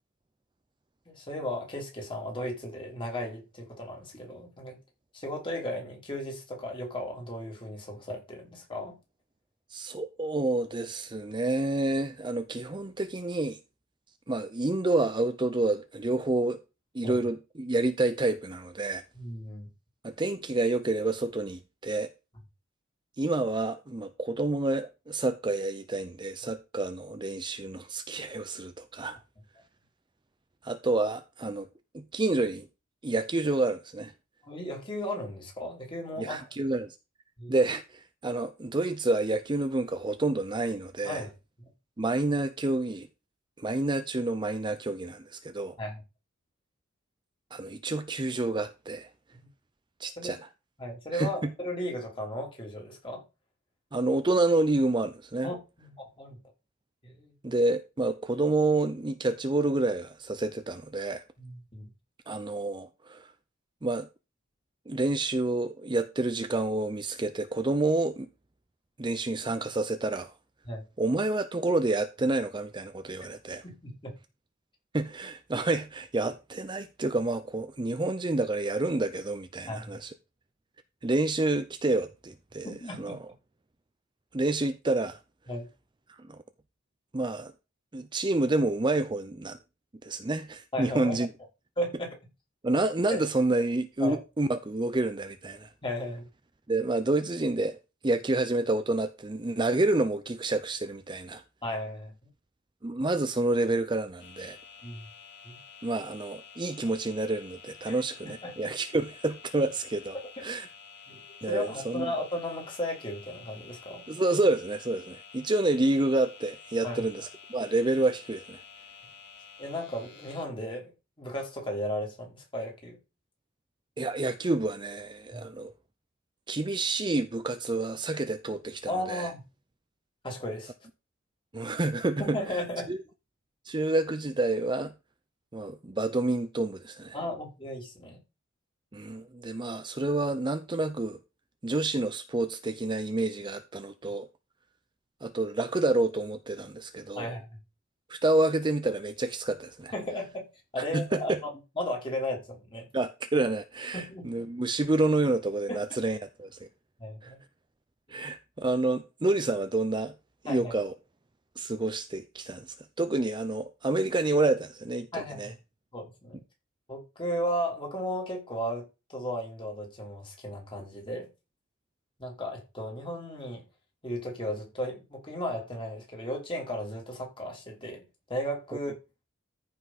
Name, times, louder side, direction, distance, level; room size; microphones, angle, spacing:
voice 1, 1.1-4.8 5.1-8.9 17.0-17.2 19.2-19.7 34.4-36.4 37.4-37.6 41.0-41.3 45.8-46.0 49.4-49.5 50.2-50.3 50.8-53.2 55.4-56.4 57.0-57.3 61.4-61.9 70.7-70.8 73.6-74.1 79.7-79.9 82.6-83.2 85.5-85.6 90.7-91.2 91.8-92.1 93.1-93.3 94.0-94.2 95.8-96.3 101.6-102.3 104.8-105.1 105.4-105.6 107.9-108.0 108.4-108.7 111.1-111.2 111.5-114.0 116.8-117.0 119.6-120.9 121.2-123.0 125.3-125.5 128.9-129.4 130.2-130.7 132.3-132.9 137.1-138.2 147.2-147.4 149.9-150.4 150.7-151.3 151.8-152.9 153.9-154.3 155.7-155.8 157.0-157.4 158.1-158.3 160.5-160.7 165.1-165.6 165.9-166.4 166.9-171.3 172.2-173.6 174.0-178.0 178.3-178.9, left 1 dB, 25° left, 3.5 m, -35 dB
voice 2, 9.7-13.6 14.3-16.6 16.9-19.0 20.0-22.1 23.2-29.2 30.6-31.7 31.9-32.7 33.0-34.1 36.2-37.0 37.5-41.2 42.0-43.1 43.6-45.8 47.5-49.1 50.0-50.4 51.1-51.5 53.9-55.5 57.4-61.2 62.3-63.3 63.8-64.1 64.9-68.3 69.0-70.3 71.0-73.6 74.9-80.1 81.0-83.2 84.3-85.2 86.3-86.4 87.1-87.5 87.9-89.6 90.0-91.3 92.6-95.7 96.7-97.8 98.0-101.4 102.8-104.6 105.8-110.2 110.4-110.7 111.4-112.1 114.1-118.6 124.0-125.7 126.5-129.3 131.5-132.6 132.9-133.0 133.7-134.9 135.5-137.2 138.9-141.2 141.6-144.3 145.2-147.4 148.1-149.9 150.9-151.4 152.9-156.5 157.2-157.3 158.1-160.1 160.5-160.9 161.6-165.5, right 2 dB, 20° right, 0.6 m, -28 dB
sound 1, 104.2-120.5, left 6 dB, 60° left, 3.2 m, -50 dB
14.0 x 5.7 x 4.2 m
head